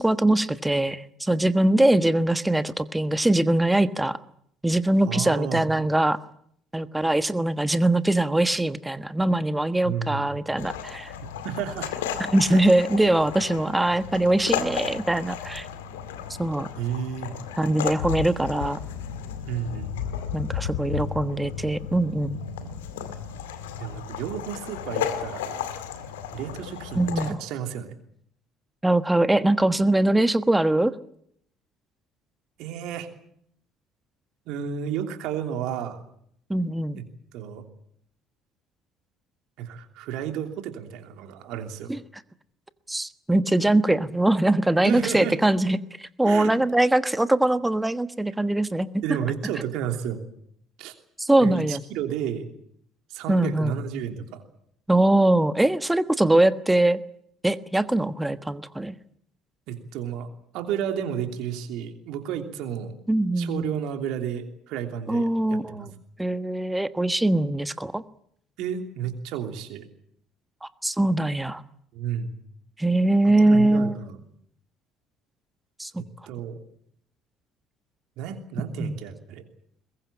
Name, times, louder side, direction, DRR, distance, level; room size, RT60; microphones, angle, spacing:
voice 1, 0.0-4.2 4.6-6.2 6.7-11.1 12.3-15.7 16.4-16.7 17.6-18.8 20.3-22.4 26.9-27.4 28.8-30.9 36.5-37.0 41.9-42.0 42.9-45.8 46.2-49.0 51.2-51.8 53.3-53.8 54.9-57.0 57.4-58.9 63.1-63.7 65.1-65.9 66.2-68.0 70.6-71.6 72.8-74.0 75.8-76.0 78.8-79.0, right 1 dB, 10° right, 12 dB, 1.3 m, -22 dB
voice 2, 5.0-5.7 9.8-10.4 11.4-12.1 12.5-12.6 16.8-17.3 19.5-20.0 23.8-25.6 26.3-27.9 32.6-33.1 34.5-36.0 36.9-37.0 37.3-37.7 39.6-41.9 44.8-45.6 46.2-46.5 49.0-50.2 50.8-50.9 51.4-52.5 53.1-54.4 59.7-62.9 63.4-65.9 68.6-69.8 71.9-72.4 73.4-74.2 76.0-76.6 78.2-79.4, right 8 dB, 65° right, 6 dB, 3.0 m, -32 dB
sound 1, 10.6-27.3, left 8 dB, 75° left, 2.0 m, -34 dB
22.0 x 20.5 x 8.7 m, 0.69 s
figure-of-eight pair, 55°, 0 cm